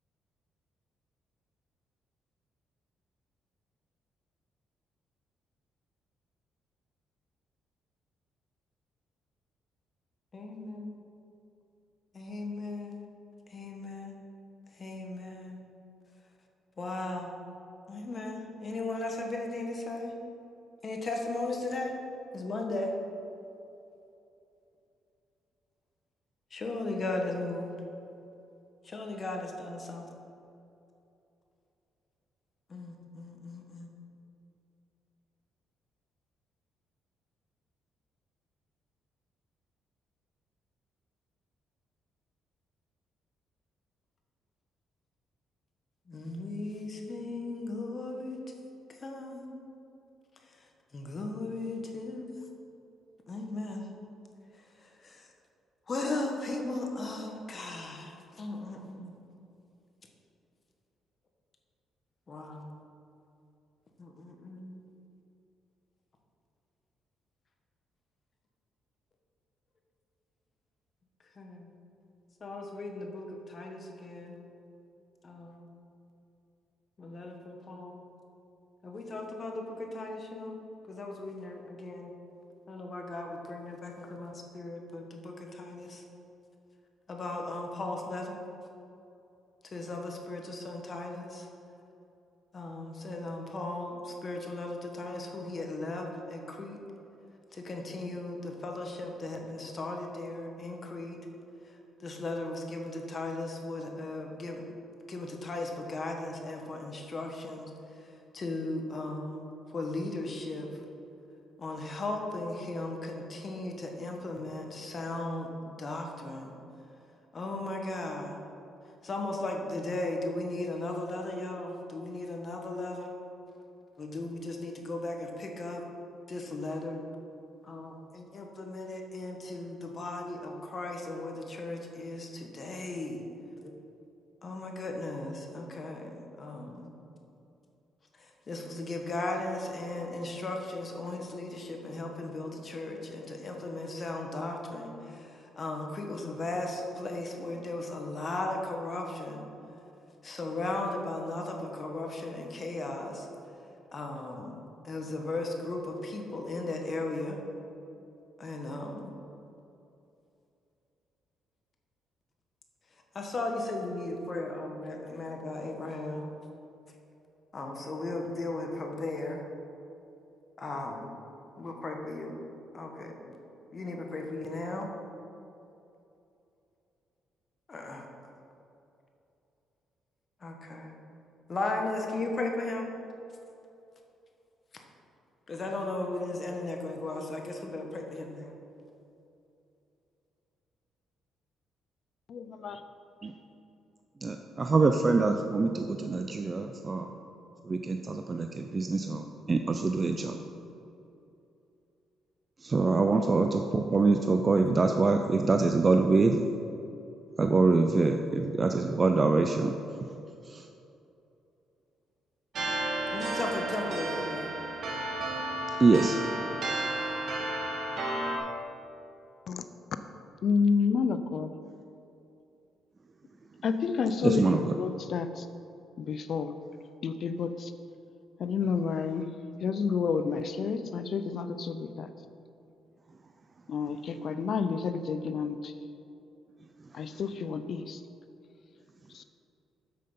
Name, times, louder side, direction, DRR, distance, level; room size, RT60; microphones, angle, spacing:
voice 1, 10.3-10.9 12.1-13.0 13.5-14.1 14.7-15.6 16.8-17.3 17.9-20.1 20.8-21.9 22.3-22.9 26.5-27.7 28.8-30.0 32.7-33.9 46.1-48.4 48.9-49.4 50.4-52.3 53.3-53.9 54.5-55.3 55.9-59.1 62.3-62.7 64.0-64.8 71.2-71.7 72.4-74.3 75.2-75.7 77.0-78.0 78.8-80.6 80.9-82.1 82.7-86.0 87.1-88.4 89.6-91.5 92.5-96.8 97.5-101.2 101.6-104.6 105.1-110.7 111.6-116.5 117.3-118.4 119.0-123.1 124.0-125.8 126.3-127.0 127.6-133.2 133.6-133.7 134.4-136.9 138.1-149.5 150.2-153.3 153.9-157.4 158.4-159.1 163.1-166.3 167.5-169.4 170.6-171.1 171.6-172.3 172.7-173.3 173.7-174.9 177.7-178.0 180.4-181.0 181.5-182.9 185.5-188.6 213.1-214.5, left 2 dB, 35° left, 2 dB, 1.2 m, -37 dB
voice 2, 192.3-192.8 219.5-219.6 220.4-221.5 223.6-225.5 226.0-226.5 227.0-227.7 228.4-232.1 233.7-235.7 236.9-238.0 239.1-239.2, left 5 dB, 55° left, 10 dB, 0.4 m, -30 dB
voice 3, 194.2-197.1 197.7-200.4 202.6-206.5 207.4-209.7 210.5-210.6 215.8-216.2 224.2-224.7, right 3 dB, 30° right, 5 dB, 0.4 m, -25 dB
sound 1, 212.5-218.4, right 1 dB, 60° right, 1.5 m, -33 dB
7.7 x 7.5 x 5.4 m, 2.7 s
cardioid pair, 115°, 0 cm